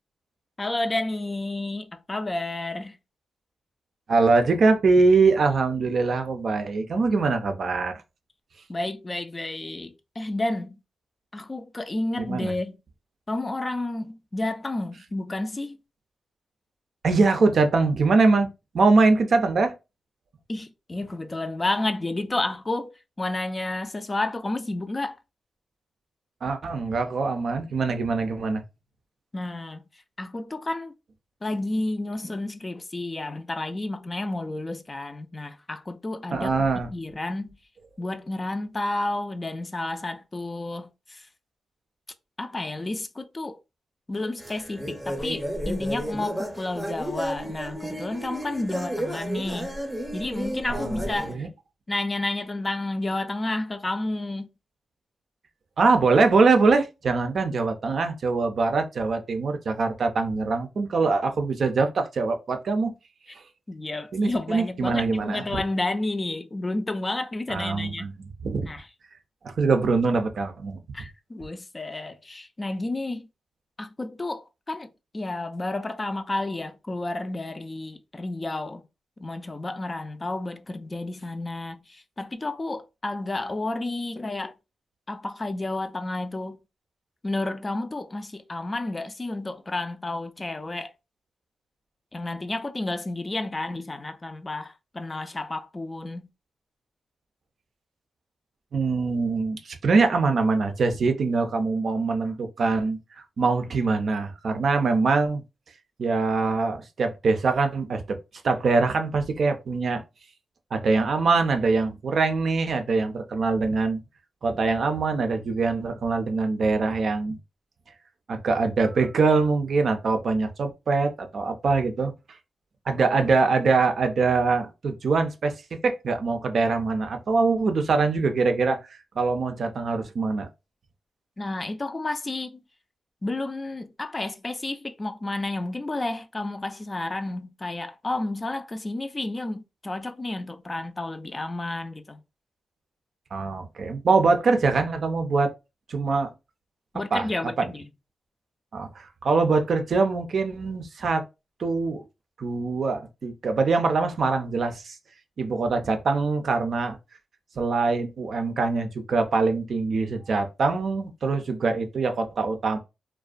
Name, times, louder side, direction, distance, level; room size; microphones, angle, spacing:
voice 1, 0.6-3.0 8.7-10.8 11.3-12.8 13.3-15.8 20.5-22.9 23.2-25.2 29.3-29.8 30.2-30.9 31.4-37.5 38.0-41.3 42.4-43.6 44.1-49.8 50.1-51.5 51.9-54.5 63.7-68.1 68.6-68.9 70.9-73.3 73.8-74.9 75.1-78.8 79.2-84.5 85.1-86.6 87.2-90.9 92.1-96.3 131.4-132.6 133.2-142.2 146.9-147.9, left 2 dB, 30° left, 0.3 m, -31 dB
voice 2, 4.1-8.0 12.3-12.5 17.0-19.7 26.4-28.6 36.3-36.9 50.7-51.5 55.8-62.9 64.1-65.6 67.5-68.7 69.4-70.8 98.7-103.0 103.4-105.4 106.0-108.2 108.4-110.0 110.7-114.0 114.4-117.4 118.3-122.1 122.9-125.5 125.8-130.5 143.3-145.5 145.9-146.3 147.1-147.3 147.6-147.7 148.7-151.2 151.6-152.0 152.4-155.0 155.4-157.0 157.6-162.8, right 4 dB, 65° right, 0.4 m, -23 dB
sound 1, 44.4-51.3, equal, 15° right, 0.7 m, -32 dB
2.4 x 2.1 x 2.4 m
cardioid pair, 65°, 0 cm